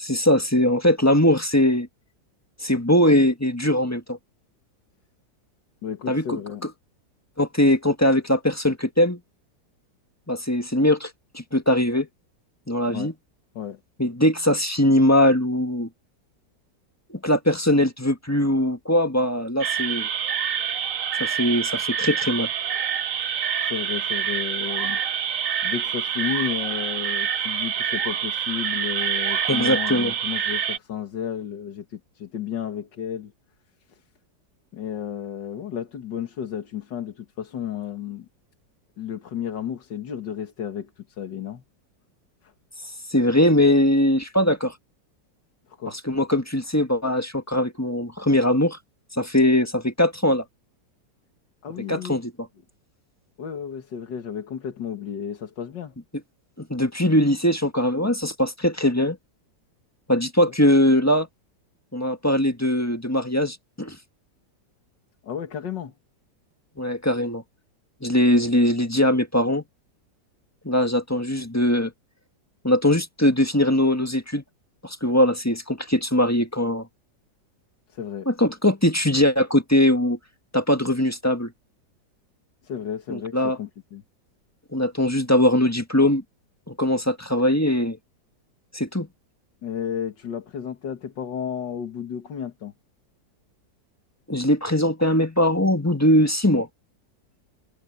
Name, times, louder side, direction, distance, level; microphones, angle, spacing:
voice 1, 0.0-1.9 2.6-4.2 6.1-6.4 7.4-9.2 10.3-12.1 12.7-13.1 14.0-15.9 17.1-20.1 21.2-22.5 29.5-30.1 43.1-44.7 46.1-48.8 49.1-50.4 51.9-52.3 56.6-59.2 60.1-61.3 61.9-64.0 66.8-67.4 68.0-69.6 70.6-71.9 72.6-74.4 74.8-76.9 78.3-80.2 80.5-81.5 83.1-83.6 84.7-86.2 86.7-88.0 88.7-89.1 94.3-96.7, left 1 dB, 10° left, 1.6 m, -21 dB
voice 2, 5.8-6.6 12.9-13.1 13.5-13.8 23.6-25.0 25.6-33.3 33.9-34.0 34.7-38.3 39.0-41.6 42.4-42.5 45.8-46.0 51.6-52.1 53.4-56.0 60.4-60.5 65.2-65.9 77.9-78.3 82.6-84.0 89.6-92.7, left 8 dB, 70° left, 2.3 m, -32 dB
sound 1, 19.6-30.8, right 8 dB, 55° right, 1.1 m, -26 dB
omnidirectional pair, 2.0 m